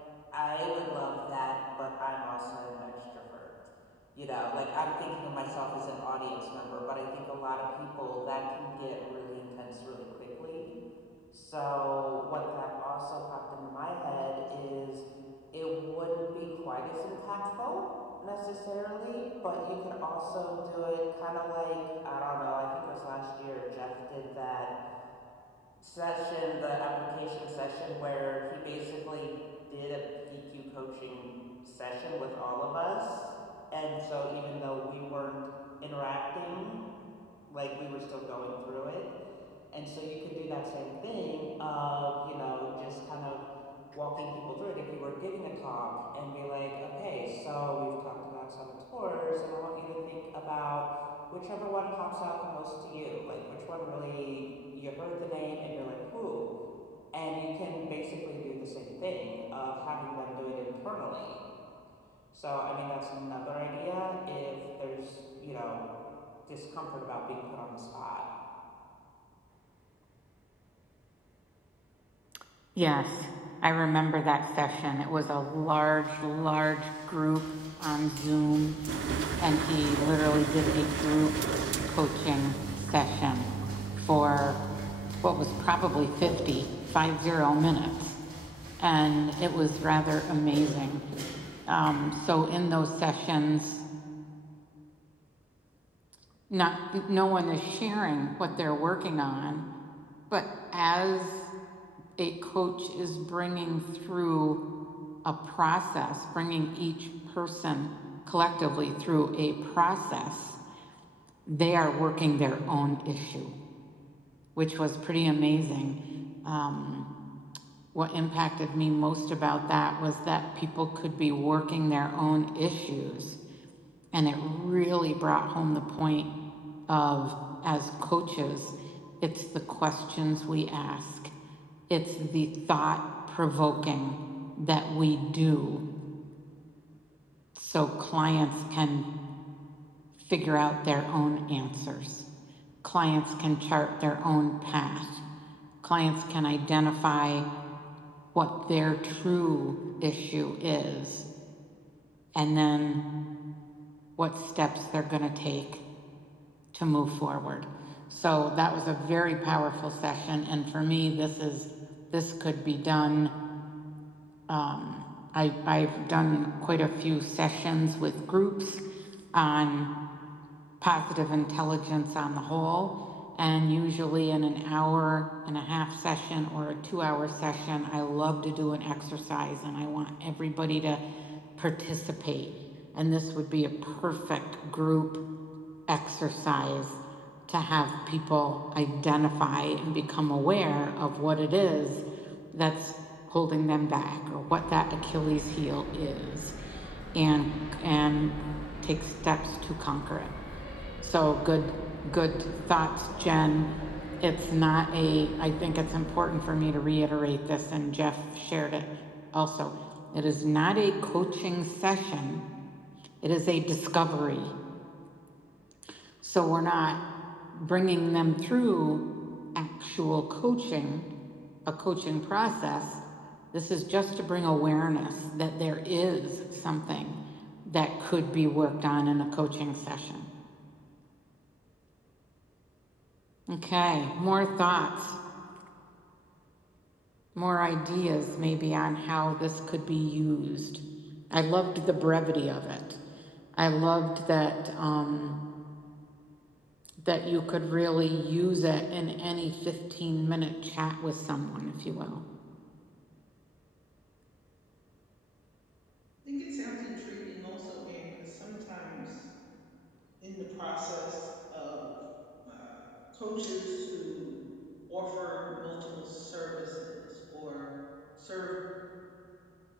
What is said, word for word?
I would love that, but I'm also an extrovert. You know, like I'm thinking of myself as an audience member, but I think a lot of people, that can get really intense really quickly. So what that also popped into my head is it wouldn't be quite as impactful necessarily, but you could also do it kind of like, I don't know, I think it was last year, Jeff did that session, the application session, where he basically did a P Q coaching session with all of us. And so even though we weren't interacting, like we were still going through it. And so you could do that same thing of, you know, just kind of walking people through it. If you were giving a talk and be like, okay, so we've talked about saboteurs, and I want you to think about whichever one pops out the most to you. Like which one really, you heard the name and you're like, who? And you can basically do the same thing of having them do it internally. So, I mean, that's another idea if there's, you know, discomfort about being put on the spot. Yes, I remember that session. It was a large, large group on Zoom, and he literally did a group coaching session for what was probably fifty, five zero minutes. And it was rather amazing. Um, so in those sessions, not, no one is sharing what they're working on, but as a coach is bringing through a process, bringing each person collectively through a process, they are working their own issue, which was pretty amazing. Um, what impacted me most about that was that people could be working their own issues. And it really brought home the point of, as coaches, it's the questions we ask. It's the thought-provoking that we do so clients can figure out their own answers. Clients can chart their own path. Clients can identify what their true issue is, and then what steps they're going to take to move forward. So that was a very powerful session, and for me, this is this could be done. Um, I, I've done quite a few sessions with groups on positive intelligence on the whole, and usually in an hour and a half session or a two-hour session, I love to do an exercise, and I want everybody to participate. And this would be a perfect group exercise to have people identify and become aware of what it is that's holding them back, or what that Achilles heel is, and and take steps to conquer it. So good good thoughts, Jen. It's not a, I think it's important for me to reiterate this, and Jeff shared it also. It is not a coaching session, it is a discovery. So we're not bringing them through actual coaching, a coaching process. This is just to bring awareness that there is something that could be worked on in a coaching session. Okay, more thoughts, more ideas maybe on how this could be used. I loved the brevity of it. I loved that um, that you could really use it in any fifteen minute chat with someone, if you will. I think it sounds intriguing also, Anne, because sometimes in the process of uh, coaches who offer multiple services or serve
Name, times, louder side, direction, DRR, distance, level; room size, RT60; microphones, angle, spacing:
voice 1, 0.3-3.5 4.2-10.7 11.3-15.0 15.5-17.9 18.2-24.7 25.8-29.4 29.7-31.4 31.6-33.3 33.7-35.4 35.8-36.8 37.5-39.1 39.7-43.5 44.0-50.9 51.3-54.5 54.7-56.5 57.1-61.4 62.3-65.9 66.5-68.3, equal, 15° left, -3 dB, 1.3 m, -37 dB
voice 2, 72.8-73.3 73.6-77.5 77.8-78.8 79.4-81.3 81.9-83.5 84.0-84.6 85.2-88.2 88.8-91.0 91.7-93.8 96.5-99.7 100.3-100.5 100.7-101.4 102.2-104.6 105.2-107.9 108.3-110.6 111.5-113.5 114.6-116.0 116.4-117.1 117.9-123.4 124.1-126.3 126.9-127.3 127.6-128.7 129.2-131.2 131.9-133.0 133.3-134.2 134.6-135.8 137.6-139.1 140.3-142.2 142.8-145.2 145.8-147.5 148.3-151.2 152.3-153.0 154.2-155.8 156.7-157.6 158.1-161.6 162.1-163.3 164.5-165.1 165.3-169.1 169.3-169.9 170.8-172.9 173.4-181.3 181.6-182.5 182.9-185.1 185.9-186.9 187.5-192.0 192.5-192.9 193.3-197.5 197.8-198.4 198.8-200.3 201.0-201.7 202.0-203.7 204.2-208.9 209.3-209.8 210.1-212.4 213.2-214.5 215.9-217.0 217.5-219.0 219.6-221.1 221.7-222.9 223.5-227.2 227.7-230.3 233.5-235.2 237.4-240.7 241.3-242.8 243.6-245.4 247.1-252.2, right 1 dB, 10° right, 7 dB, 0.4 m, -29 dB
sound 1, 75.4-92.4, right 1 dB, 55° right, 2.4 m, -44 dB
sound 2, 78.9-86.1, right 6 dB, 80° right, 0.3 m, -34 dB
sound 3, 194.5-206.7, equal, 65° left, 2.1 m, -41 dB
voice 3, 256.2-259.3 260.2-262.0 262.4-264.4 264.9-267.7 268.2-268.6, equal, 30° right, -6 dB, 2.5 m, -40 dB
11.0 x 4.4 x 7.7 m, 2.6 s
head